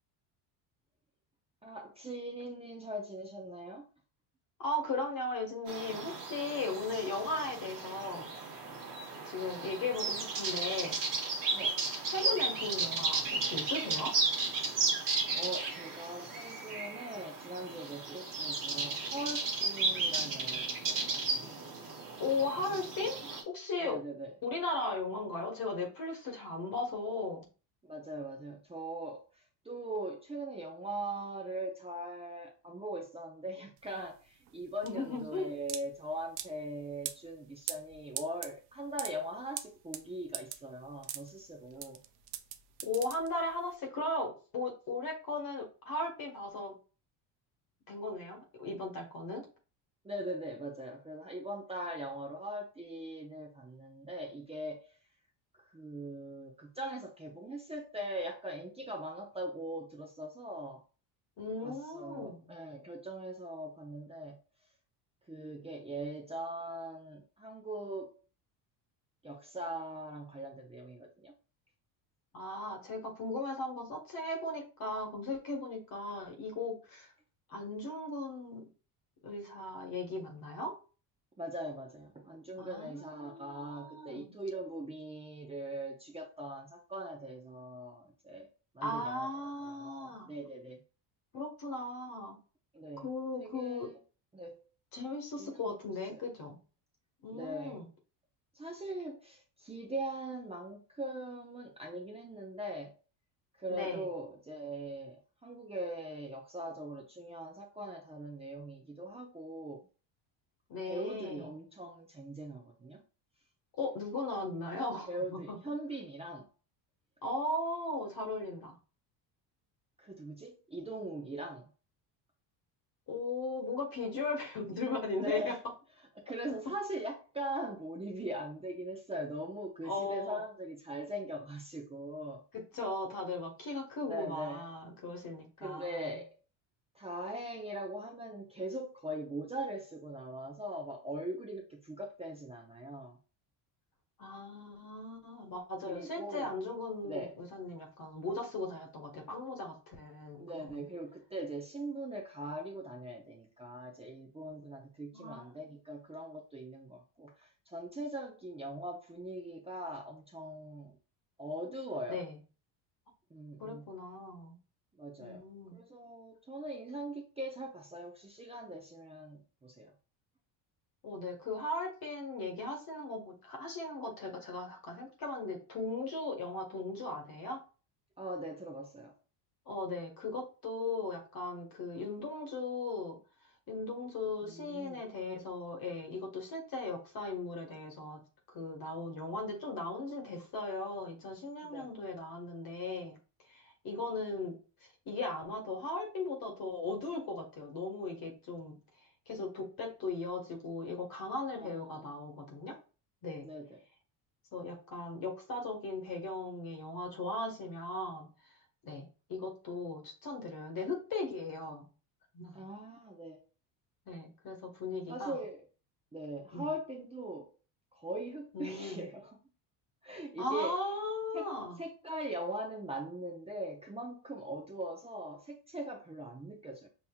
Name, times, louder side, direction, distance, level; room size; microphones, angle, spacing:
voice 1, 1.6-3.9 11.5-11.8 15.3-21.2 23.8-24.3 27.8-42.0 50.0-54.9 55.6-60.8 61.6-64.4 65.3-68.2 69.2-71.3 81.4-88.5 88.7-90.8 92.7-93.1 93.4-94.0 94.3-94.6 95.4-95.7 96.1-96.2 97.3-97.8 98.5-103.0 103.6-109.9 110.9-113.0 115.1-116.5 120.0-121.7 125.2-125.6 126.2-132.4 134.1-134.7 135.6-136.4 136.9-143.2 145.8-146.5 147.0-147.4 150.4-161.0 161.4-162.2 163.3-163.9 165.0-165.4 165.7-169.9 178.2-179.1 184.4-185.0 191.6-191.9 201.6-202.1 203.4-203.8 212.5-213.4 215.1-215.6 216.1-217.5 217.9-219.4 220.0-220.8 221.3-221.5 221.8-226.9, right 1 dB, 15° right, 0.7 m, -41 dB
voice 2, 4.6-8.3 9.2-11.0 12.1-14.1 22.2-24.0 24.4-27.5 34.8-35.5 42.8-46.7 47.9-49.5 61.4-62.5 72.3-77.1 77.5-78.7 79.2-80.7 82.6-84.4 88.8-90.3 91.3-92.4 93.0-93.9 94.9-96.6 97.2-97.9 103.7-104.1 110.7-111.4 113.8-115.6 117.2-118.8 123.1-125.6 129.8-130.4 132.5-136.2 144.2-150.8 155.1-155.6 162.1-162.4 163.6-164.6 165.2-165.8 171.0-177.6 179.7-183.2 183.7-188.2 188.5-193.2 193.5-194.6 195.1-198.8 199.3-202.8 203.2-203.5 204.5-208.3 208.8-211.8 212.3-212.6 214.1-215.4 216.5-216.7 218.5-219.0 220.4-221.8, left 2 dB, 45° left, 1.2 m, -37 dB
sound 1, 5.7-23.4, right 3 dB, 45° right, 1.2 m, -34 dB
sound 2, 33.8-43.7, right 12 dB, 70° right, 0.6 m, -43 dB
5.4 x 2.9 x 2.2 m
cardioid pair, 110°, 47 cm